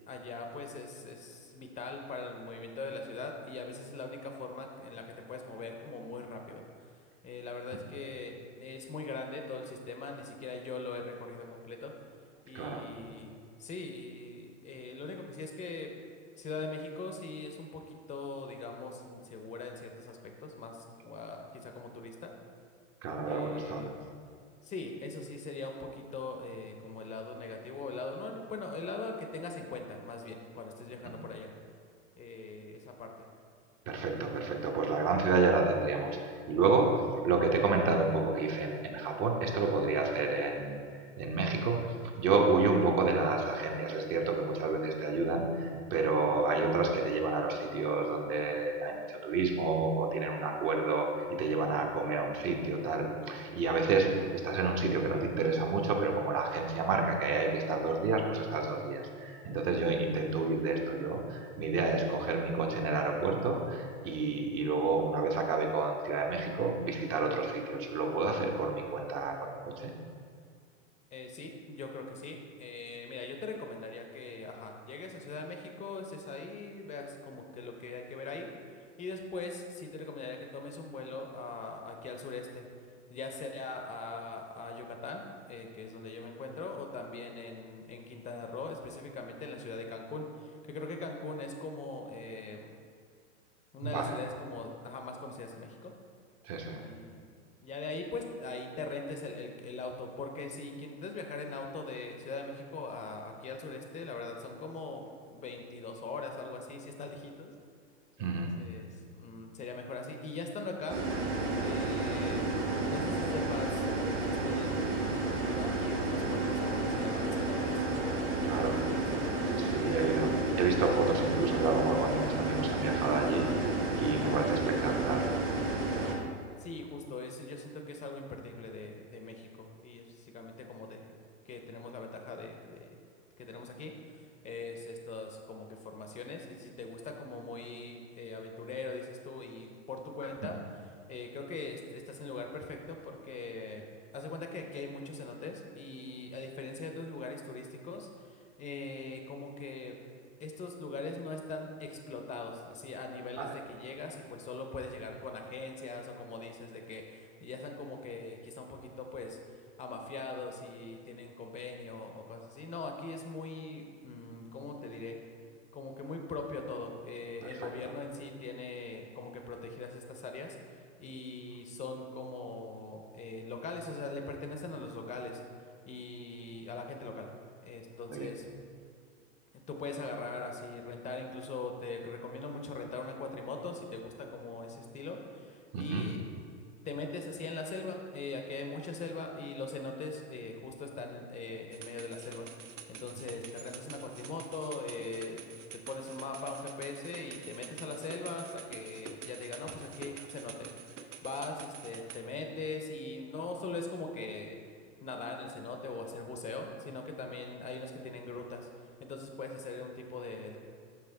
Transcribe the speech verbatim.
Allá pues es, es vital para el movimiento de la ciudad y a veces es la única forma en la que te puedes mover como muy rápido. Eh, la verdad es que es muy grande todo el sistema, ni siquiera yo lo he recorrido completo. Y sí, eh, lo único que sí es que Ciudad de México sí es un poquito, digamos, insegura en ciertos aspectos, más uh, quizá como turista. Eh, Sí, eso sí sería un poquito eh, como el lado negativo, el lado no, bueno, el lado que tengas en cuenta, más bien, cuando estés viajando por allá, eh, esa parte. Perfecto, perfecto. Pues la gran ciudad ya la tendríamos. Y luego, lo que te he comentado un poco que hice en, en Japón, esto lo podría hacer en, en México. Yo huyo un poco de las agencias, es cierto que muchas veces te ayudan, pero hay otras que te llevan a los sitios donde hay mucho turismo o tienen un acuerdo y te llevan a comer a un sitio, tal. Y a veces estás en un sitio que no te interesa mucho, pero como la agencia marca que hay que estar dos días, pues estás dos días. Entonces yo intento huir de esto. Yo, mi idea es coger mi coche en el aeropuerto y, y luego, una vez acabe con Ciudad de México, visitar otros sitios. ¿Lo puedo hacer por mi cuenta con el coche? Eh, sí, yo creo que sí. Eh, mira, yo te recomendaría que ajá, llegues a Ciudad de México, estés ahí, veas como que lo que hay que ver ahí y después sí te recomendaría que tomes un vuelo a, aquí al sureste, ya sea a, a Yucatán, eh, que es donde yo me encuentro, o también en, en Quintana Roo, específicamente en la ciudad de Cancún, que creo que Cancún es como eh, una de las ciudades como, ajá, más conocidas en México. Sí, sí. Ya de ahí, pues, ahí te rentes el, el, el auto, porque si intentas viajar en auto de Ciudad de México a, aquí al sureste, la verdad son como veintidós horas, algo así, si están lejitos. Entonces, mm, sería mejor así. Y ya estando acá, eh, he visto fotos incluso de algunos amigos que han viajado allí y me parece espectacular. Sí, justo, es, yo siento que es algo imperdible de, de México y específicamente como de que tenemos la ventaja de, de que tenemos aquí, es estas como que formaciones, y si te gusta como muy eh, aventurero, dices tú, y por tu cuenta, eh, creo que estás en el lugar perfecto porque haz de cuenta que aquí hay muchos cenotes y a diferencia de otros lugares turísticos, eh, como que estos lugares no están explotados así a niveles de que llegas y pues solo puedes llegar con agencias o como dices de que ya están como que quizá un poquito pues amafiados y tienen convenio o cosas así. No, aquí es muy, ¿cómo te diré? Como que muy propio todo. Eh, el gobierno en sí tiene como que protegidas estas áreas y son como eh, locales, o sea, le pertenecen a los locales y a la gente local. Entonces tú puedes agarrar así, rentar, incluso te recomiendo mucho rentar una cuatrimoto si te gusta como ese estilo y te metes así en la selva, eh, aquí hay mucha selva y los cenotes eh, justo están eh, en medio de la selva, entonces te rentas una cuatrimoto, eh, te pones un mapa, un G P S y te metes a la selva hasta que ya te digan, no, pues aquí hay un cenote, vas, este, te metes y no solo es como que nadar en el cenote o hacer buceo, sino que también hay unos que tienen grutas. Entonces puedes hacer un tipo de,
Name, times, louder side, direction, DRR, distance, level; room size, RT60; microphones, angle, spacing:
voice 1, 0.1-6.9 7.2-11.9 12.4-15.9 16.4-22.3 23.2-23.9 24.6-31.5 32.2-33.3 36.6-36.9 54.0-54.3 71.1-82.7 83.1-85.2 85.5-92.7 93.7-95.9 96.6-97.2 97.6-107.5 108.2-111.2 111.6-112.5 112.9-117.8 118.6-120.4 124.1-124.4 126.6-131.2 131.4-132.9 133.4-143.9 144.1-150.0 150.4-165.2 165.7-177.3 177.6-178.5 179.7-186.2 186.8-195.4 195.7-204.6 205.0-210.6, left 3 dB, 20° left, 4 dB, 0.6 m, -41 dB
voice 2, 23.0-23.9 31.0-31.1 33.9-36.2 36.5-40.8 41.2-69.9 93.8-94.1 96.4-96.8 108.2-108.5 118.4-118.8 119.5-120.3 120.5-123.5 123.9-125.3 153.4-153.5 178.1-178.3 185.7-186.0, right 3 dB, 40° right, 2 dB, 0.9 m, -30 dB
take off sample, 110.9-126.1, right 2 dB, 70° right, 1.7 m, -31 dB
sound 1, 191.7-202.2, right 7 dB, 85° right, 0.6 m, -47 dB
5.8 x 5.7 x 3.8 m, 2.1 s
hypercardioid pair, 115°, 36 cm